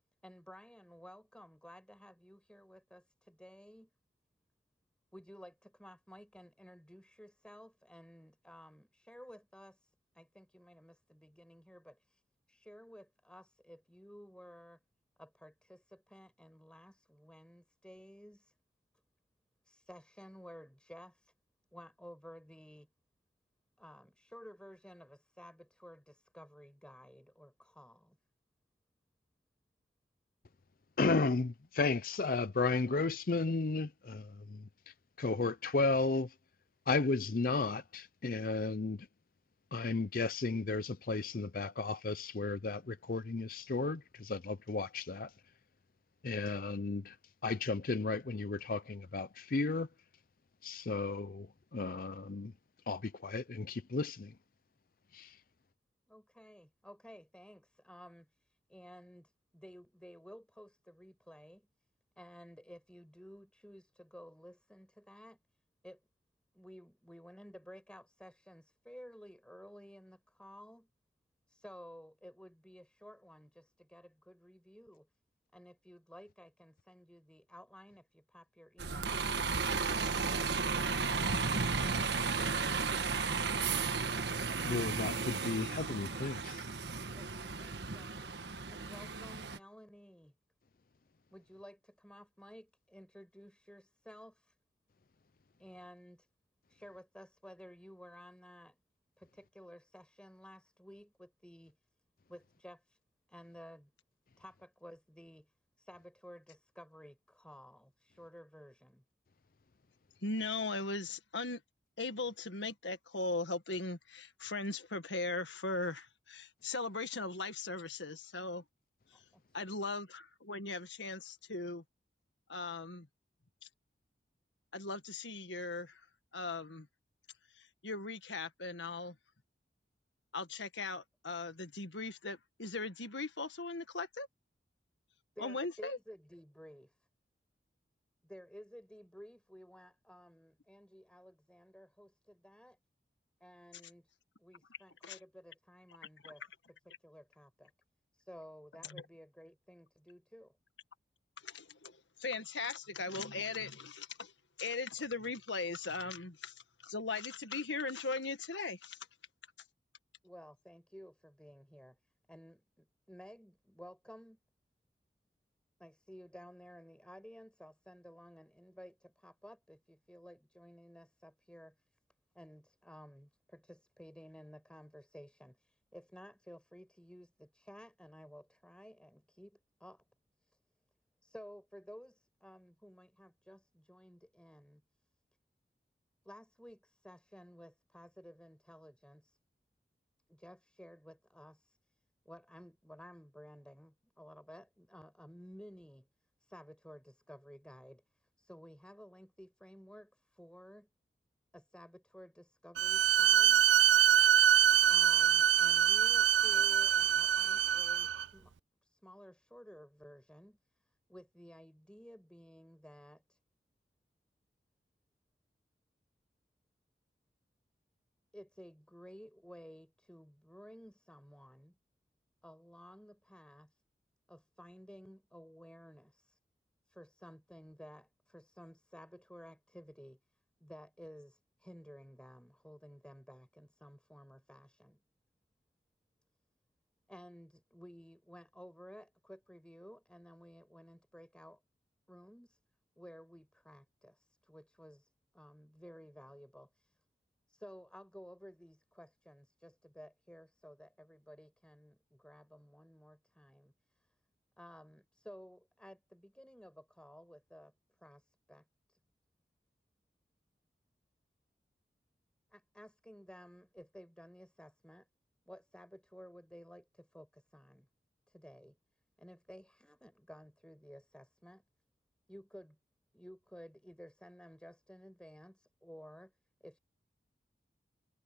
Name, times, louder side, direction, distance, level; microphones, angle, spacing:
voice 1, 0.2-3.9 5.1-12.2 12.5-14.8 15.2-18.5 19.6-21.3 21.7-22.9 23.8-28.2 56.1-61.7 62.2-65.4 65.8-66.0 66.5-70.9 71.5-75.1 75.5-82.6 87.1-88.4 88.7-90.3 91.3-94.5 95.6-96.3 96.7-98.8 99.2-101.8 102.3-103.0 103.3-103.9 104.4-109.0 119.1-119.6 135.4-137.0 138.2-142.8 143.4-144.1 144.4-146.4 146.9-147.7 148.1-150.6 160.2-162.0 162.3-164.4 165.8-171.8 172.3-180.0 180.5-180.6 181.2-184.8 186.2-189.4 190.3-191.8 192.2-196.1 196.4-198.0 198.4-200.9 201.5-203.6 204.9-208.5 208.8-210.6 211.1-213.4 218.3-221.8 222.4-223.8 224.3-226.4 226.9-230.2 230.6-235.0 237.1-241.6 242.1-242.6 243.0-247.0 247.5-253.7 254.6-257.7 258.0-259.0 262.5-265.1 265.5-267.9 268.3-268.8 269.2-271.6 272.3-272.8 273.1-276.3 276.6-276.8, equal, 5° left, 7.9 m, -55 dB
voice 2, 31.0-36.3 36.9-39.1 39.7-45.3 46.2-47.2 47.4-49.9 50.6-52.5 52.9-54.3 55.1-55.4 84.6-86.6, left 3 dB, 50° left, 0.5 m, -34 dB
Bus, 78.8-89.6, right 4 dB, 70° right, 1.4 m, -34 dB
voice 3, 110.2-111.6 112.0-118.6 119.1-119.2 119.5-121.8 122.5-123.1 123.6-123.7 124.7-126.0 126.3-126.9 127.5-129.2 130.3-134.3 135.4-136.0 145.0-145.2 146.2-146.3 148.8-149.1 151.4-154.3 154.6-159.1, left 3 dB, 85° left, 1.8 m, -39 dB
Bowed string instrument, 202.8-208.3, right 10 dB, 90° right, 0.5 m, -25 dB
head